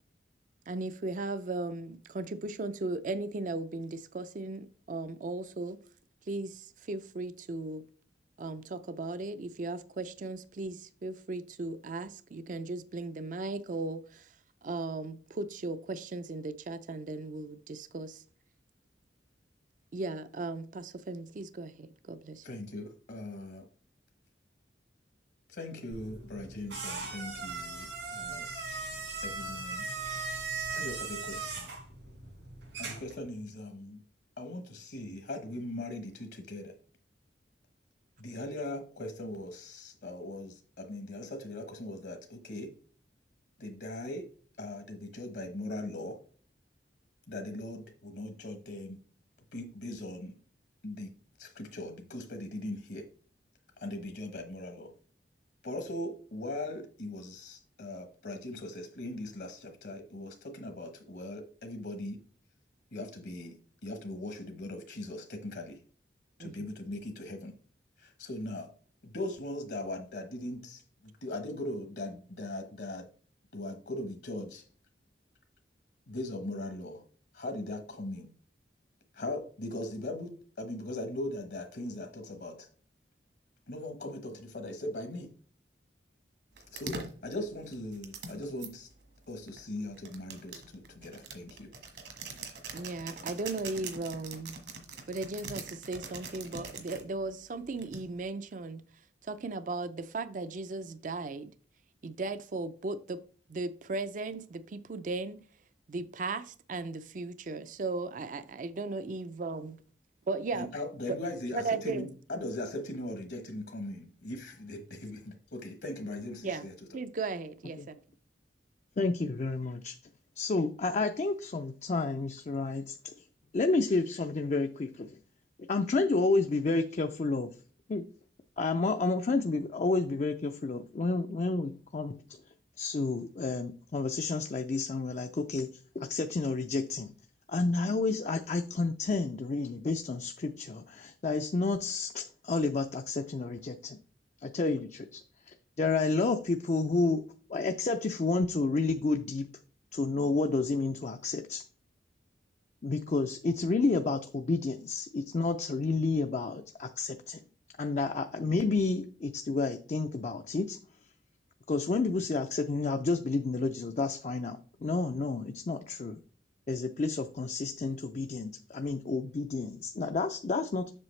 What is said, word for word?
And if we have um, contribution to anything that we've been discussing um, also, please feel free to um, talk about it. If you have questions, please feel free to ask. You can just blink the mic or um, put your questions in the chat and then we'll discuss. Yeah, um, Pastor Femi, please go ahead. God bless you. Thank you. Uh, thank you, Brother James, and thank you, uh, everyone. I just have a question. And the question is, um, I want to see, how do we marry the two together? The earlier question was, uh, was I mean, the answer to the other question was that, okay, they die, uh, they'll be judged by moral law, that the Lord will not judge them based on the scripture, the gospel they didn't hear, and they'll be judged by moral law. But also, while he was, uh, Brother James was explaining this last chapter, he was talking about, well, everybody, you have to be, you have to be washed with the blood of Jesus, technically, to be able to make it to heaven. So now, those ones that were that didn't, are they going to that that that they were going to be judged based on moral law? How did that come in? How? Because the Bible, I mean, because I know that there are things that talks about no one cometh unto the Father except by me. So I just want to, I just want us to see how to marry those two together. Thank you. Yeah, I don't know if um, Brother James wants to say something, but there, there was something he mentioned talking about the fact that Jesus died. He died for both the the present, the people then, the past, and the future. So I I, I don't know if um, but yeah. And how, the, why is accepting, how does the accepting him or rejecting him come in? If they, they okay, thank you, Brother James. Yeah, please go ahead. Okay. Yes, sir. Thank you very much. So I, I think sometimes, right, let me say something very quickly. I'm trying to always be very careful of, I'm, I'm trying to be always be very careful of when, when we come to um, conversations like this and we're like, okay, accepting or rejecting. And I always, I, I contend really based on scripture that it's not all about accepting or rejecting. I tell you the truth. There are a lot of people who, except if you want to really go deep to know what does it mean to accept, because it's really about obedience. It's not really about accepting. And uh, maybe it's the way I think about it, because when people say accepting, I've just believed in the Lord Jesus, that's fine now. No, no, it's not true. There's a place of consistent obedience. I mean, obedience. Now, that's that's not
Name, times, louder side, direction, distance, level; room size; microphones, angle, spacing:
voice 1, 0.7-5.8 6.3-7.8 8.4-14.4 14.6-18.2 19.9-22.4 66.4-66.7 92.7-94.6 95.1-98.8 99.2-101.5 102.0-103.2 103.5-105.4 105.9-109.8 110.3-110.7 111.1-111.2 111.5-112.1 116.4-116.7 116.9-118.0, right 3 dB, 45° right, 0.4 m, -37 dB
voice 2, 22.4-23.7 25.5-28.7 29.2-29.8 30.7-31.7 32.8-34.0 34.4-36.8 38.2-42.7 43.6-44.3 44.6-46.2 47.3-49.0 49.5-50.3 50.8-51.1 51.4-53.1 53.8-54.9 55.6-62.2 62.9-63.5 63.8-65.8 66.4-67.5 68.0-68.7 69.0-73.1 73.5-74.7 76.1-77.0 77.3-78.3 79.1-82.7 83.7-85.3 86.7-88.9 89.3-91.7 110.5-116.7, left 1 dB, 65° left, 1.1 m, -40 dB
sound 1, 25.9-33.2, right 4 dB, 80° right, 3.6 m, -38 dB
sound 2, 86.6-88.7 89.5-97.1 97.8-98.3, right 4 dB, 65° right, 1.4 m, -43 dB
voice 3, 119.0-119.9 120.4-123.0 123.5-125.1 125.7-127.5 127.9-128.0 128.6-132.2 132.8-135.7 136.0-137.1 137.5-144.0 144.4-145.2 145.5-147.2 147.5-149.5 149.9-151.6 152.8-157.4 157.8-160.8 161.7-166.2 166.7-170.9, left 3 dB, 40° left, 0.4 m, -30 dB
7.6 x 6.2 x 3.2 m
head